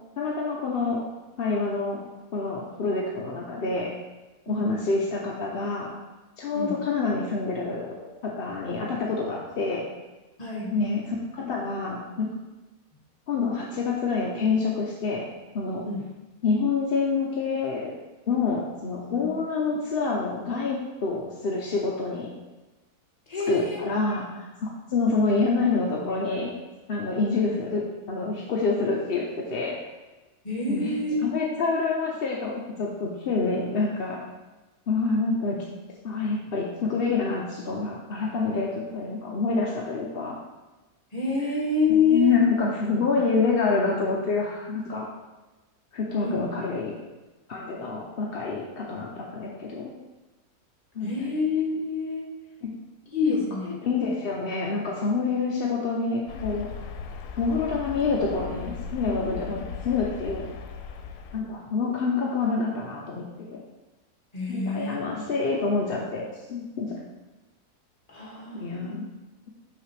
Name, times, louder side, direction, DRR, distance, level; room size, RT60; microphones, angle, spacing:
voice 1, 0.2-1.0 1.4-2.0 2.3-3.9 4.5-5.9 6.4-7.9 8.2-9.9 10.7-12.4 13.3-15.2 15.5-15.8 16.4-17.9 18.3-22.3 23.5-26.5 26.9-27.8 28.1-29.8 30.7-34.2 34.9-35.6 36.0-40.4 42.1-45.1 45.9-46.9 47.5-49.9 50.9-51.3 52.6-52.8 53.3-53.4 53.8-56.7 57.4-60.5 61.3-63.6 64.5-66.9 68.5-69.1, left 4 dB, 55° left, -2 dB, 0.7 m, -27 dB
voice 2, 10.4-10.7 15.8-16.0 23.3-23.9 25.2-25.3 30.4-31.4 41.1-42.4 46.2-46.4 51.0-52.3 53.1-53.8 64.3-65.2 68.1-69.0, left 4 dB, 25° left, -3 dB, 1.4 m, -27 dB
sound 1, 56.3-61.4, left 6 dB, 85° left, 1.2 m, -37 dB
6.6 x 5.8 x 3.3 m, 1.1 s
omnidirectional pair, 1.7 m